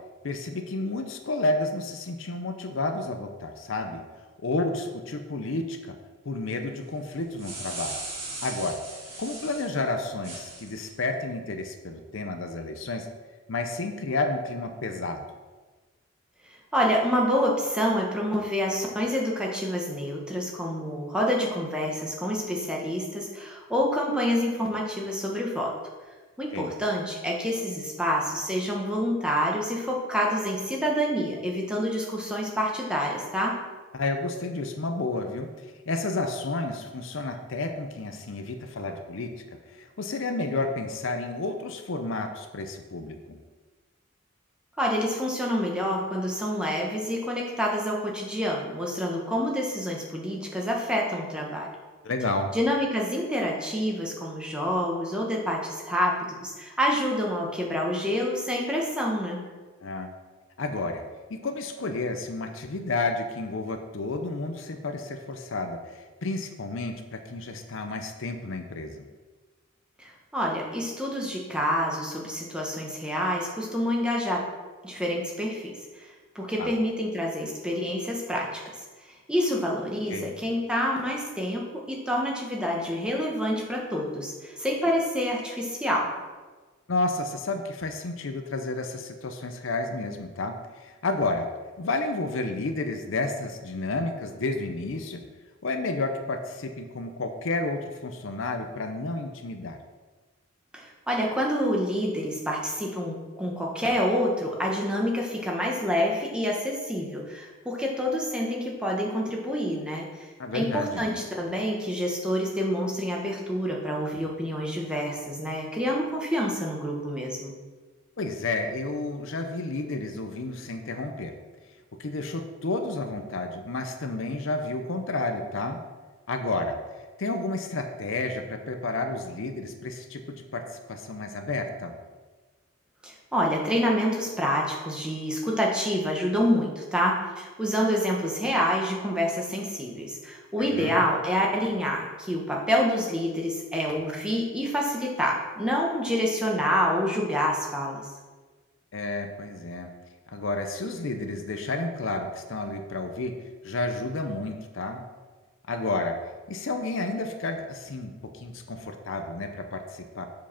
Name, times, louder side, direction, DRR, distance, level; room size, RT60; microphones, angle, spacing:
voice 1, 0.2-4.0 4.4-6.0 6.3-8.0 8.4-8.8 9.2-13.1 13.5-15.3 26.5-26.7 33.9-35.5 35.9-43.4 52.0-52.6 59.8-60.1 60.6-61.0 61.3-69.1 76.6-76.7 80.1-80.3 86.9-91.5 91.8-95.2 95.6-99.8 110.4-111.0 118.2-121.4 121.9-125.8 126.3-126.8 127.2-130.6 130.9-131.9 140.6-141.0 148.9-149.9 150.3-153.3 153.6-155.0 155.7-160.3, left 2 dB, 65° left, 6 dB, 0.6 m, -31 dB
sound 1, 7.1-9.7 10.2-10.9, right 2 dB, 30° right, 1.9 m, -38 dB
voice 2, 16.7-25.7 26.4-33.5 44.8-51.7 52.5-59.5 70.0-74.5 74.8-76.0 76.3-78.6 79.1-86.1 100.7-110.3 110.5-117.5 133.0-148.1, equal, 5° right, -2 dB, 1.2 m, -27 dB
7.2 x 4.7 x 5.8 m, 1.3 s
head